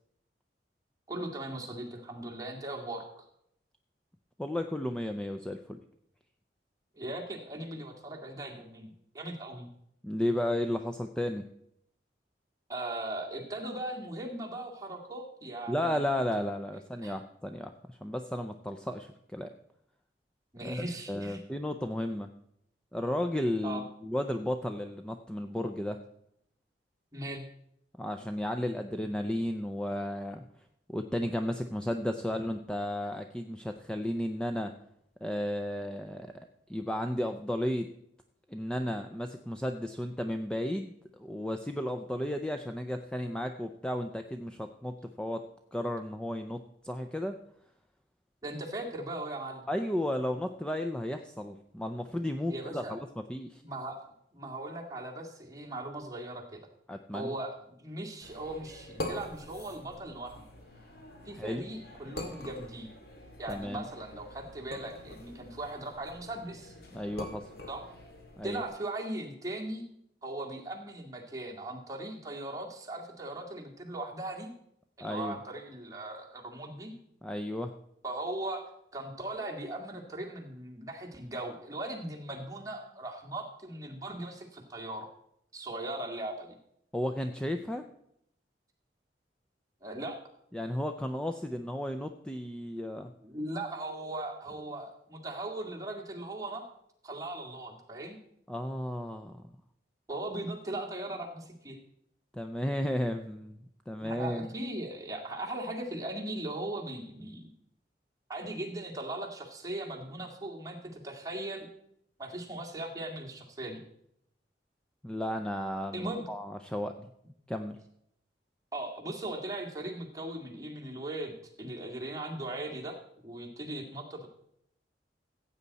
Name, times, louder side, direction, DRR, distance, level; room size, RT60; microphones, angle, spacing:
voice 1, 1.1-3.3 6.9-9.7 12.7-16.0 17.0-17.2 20.5-21.4 23.6-23.8 27.1-27.5 48.4-49.7 52.5-53.0 53.6-56.6 57.1-60.4 61.3-62.9 63.4-66.8 67.7-67.9 68.4-69.8 70.2-74.5 75.0-76.9 78.0-78.6 78.9-85.1 85.5-86.6 89.8-90.2 93.2-96.6 97.0-98.2 100.1-101.8 104.0-107.5 108.3-111.7 112.2-113.8 115.9-116.3 118.7-123.0 123.2-124.3, right 1 dB, 20° right, -1 dB, 2.0 m, -39 dB
voice 2, 4.4-5.8 10.0-11.4 15.7-19.5 20.6-20.8 21.1-22.3 22.9-26.0 28.0-30.4 30.9-34.7 35.2-36.3 36.7-37.9 38.5-40.9 41.2-45.4 45.7-47.4 49.7-53.6 56.9-57.3 61.4-61.7 63.5-63.8 66.9-67.5 68.4-68.6 75.0-75.3 77.2-77.7 86.9-87.8 90.5-93.1 98.5-99.4 102.3-103.6 103.9-104.5 115.0-117.1 117.5-117.8, left 1 dB, 5° left, 6 dB, 0.5 m, -33 dB
sound 1, 58.2-68.7, left 1 dB, 60° left, 2.0 m, -45 dB
15.0 x 8.4 x 4.1 m, 0.74 s
head